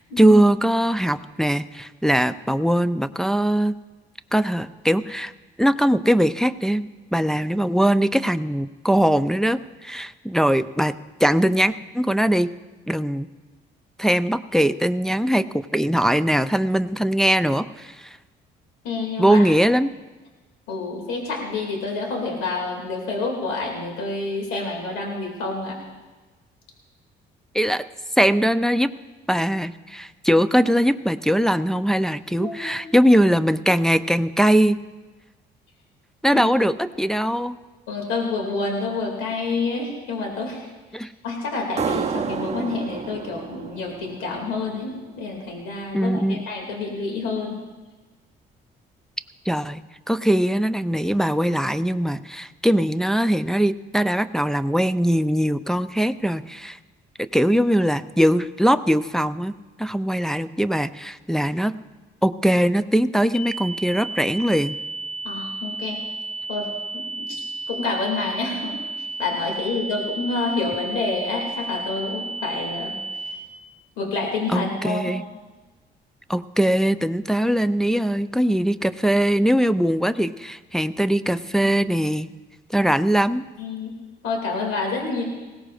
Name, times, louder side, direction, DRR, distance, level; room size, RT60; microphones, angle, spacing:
voice 1, 0.2-3.8 4.3-5.3 5.6-6.8 7.1-12.5 12.9-13.3 14.0-18.2 19.2-19.9 27.5-27.8 28.2-28.9 29.3-34.8 36.2-37.6 40.9-41.1 45.9-46.4 49.5-49.8 50.1-56.8 57.2-61.7 62.2-64.8 74.5-75.2 76.3-82.3 82.7-83.5, equal, ahead, 9 dB, 0.5 m, -21 dB
voice 2, 18.8-19.4 20.7-25.8 32.3-32.8 36.3-36.4 37.9-40.6 41.0-47.6 65.2-66.0 66.5-73.0 73.2-73.3 74.0-75.1 83.6-84.0 84.2-85.2, left 3 dB, 85° left, 0 dB, 2.5 m, -28 dB
sound 1, 41.8-45.1, right 6 dB, 30° right, 0.7 m, -30 dB
sound 2, 63.3-73.3, right 2 dB, 40° left, 3.9 m, -33 dB
19.5 x 16.5 x 2.5 m, 1.2 s
supercardioid pair, 70°, 21 cm